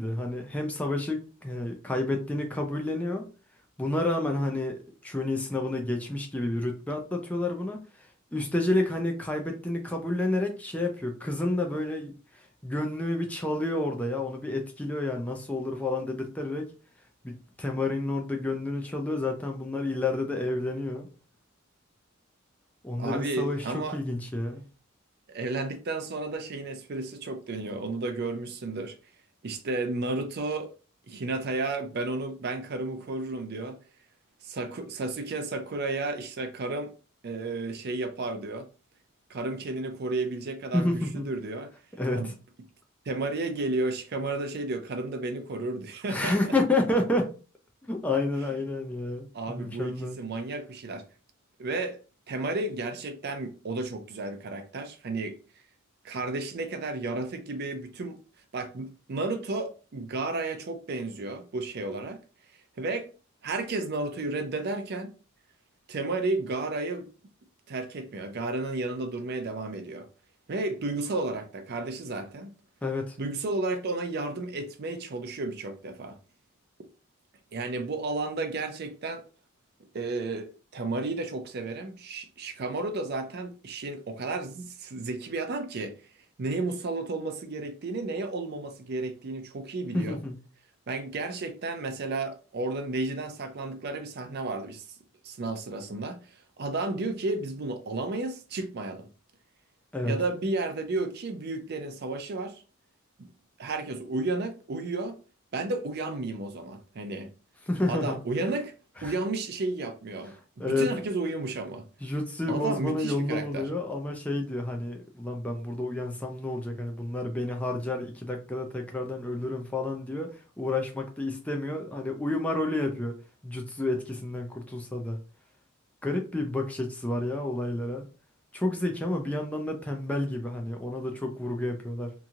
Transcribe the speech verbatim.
Hani hem savaşı e, kaybettiğini kabulleniyor. Buna rağmen hani Chunin sınavını geçmiş gibi bir rütbe atlatıyorlar buna. Üstecelik hani kaybettiğini kabullenerek şey yapıyor. Kızın da böyle gönlümü bir çalıyor orada ya. Onu bir etkiliyor yani nasıl olur falan dedirterek bir Temari'nin orada gönlünü çalıyor. Zaten bunlar ileride de evleniyor. Onların Abi savaşı çok ama ilginç ya. evlendikten sonra da şeyin esprisi çok dönüyor. Onu da görmüşsündür. İşte Naruto Hinata'ya ben onu ben karımı korurum diyor. Saku- Sasuke Sakura'ya işte karım e, şey yapar diyor. Karım kendini koruyabilecek kadar güçlüdür diyor. Evet. Temari'ye geliyor. Shikamaru da şey diyor. Karım da beni korur diyor. Aynen aynen ya. Abi bu Mükemmel. ikisi manyak bir şeyler. Ve Temari gerçekten o da çok güzel bir karakter. Hani kardeşi ne kadar yaratık gibi bütün... Bak Naruto Gaara'ya çok benziyor bu şey olarak. Ve herkes Naruto'yu reddederken Temari Gaara'yı terk etmiyor. Gaara'nın yanında durmaya devam ediyor. Ve duygusal olarak da kardeşi zaten. Evet. Duygusal olarak da ona yardım etmeye çalışıyor birçok defa. Yani bu alanda gerçekten e, Temari'yi de çok severim. Sh- Shikamaru da zaten işin o kadar z- zeki bir adam ki neye musallat olması gerektiğini, neye olmaması gerektiğini çok iyi biliyor. Ben gerçekten mesela orada Neji'den saklandıkları bir sahne vardı bir s- sınav sırasında. Adam diyor ki biz bunu alamayız, çıkmayalım. Ya Evet. da bir yerde diyor ki büyüklerin savaşı var. Herkes uyanık, uyuyor. Ben de uyanmayayım o zaman. Hani adam uyanık, uyanmış şeyi yapmıyor. Bütün Evet. herkes uyumuş ama. Jutsu'yu Adam bozmanın müthiş bir yolunu karakter. buluyor ama şey diyor hani ulan ben burada uyansam ne olacak hani bunlar beni harcar iki dakikada tekrardan ölürüm falan diyor. Uğraşmak da istemiyor. Hani uyuma rolü yapıyor. Jutsu etkisinden kurtulsa da. Garip bir bakış açısı var ya olaylara. Çok zeki ama bir yandan da tembel gibi hani ona da çok vurgu yapıyorlar.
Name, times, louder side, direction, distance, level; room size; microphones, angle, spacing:
voice 1, 0.0-3.3 3.8-16.7 17.2-21.1 22.8-24.6 40.7-41.3 42.0-42.3 46.1-47.3 47.8-50.2 72.8-73.2 89.9-90.4 99.9-100.2 107.7-108.2 109.0-109.1 110.6-110.9 112.0-123.2 123.4-125.2 126.0-128.0 128.5-132.1, left 2 dB, 5° left, 0.4 m, -30 dB
voice 2, 23.0-24.0 25.3-29.0 29.4-30.7 31.1-33.8 34.4-36.9 37.2-38.7 39.3-41.7 42.1-42.3 43.1-46.5 49.3-51.0 51.6-52.0 52.3-55.3 56.0-58.2 58.5-62.2 62.8-63.1 63.4-65.1 65.9-67.1 67.7-70.1 70.5-72.5 73.2-76.2 77.5-79.2 79.9-85.9 86.4-90.2 90.9-95.0 95.2-99.1 100.0-102.6 103.2-103.3 103.6-105.2 105.5-107.3 107.9-108.7 109.0-110.4 110.7-111.9 112.5-113.7, right 2 dB, 50° right, 0.5 m, -32 dB
2.9 x 2.6 x 2.4 m
head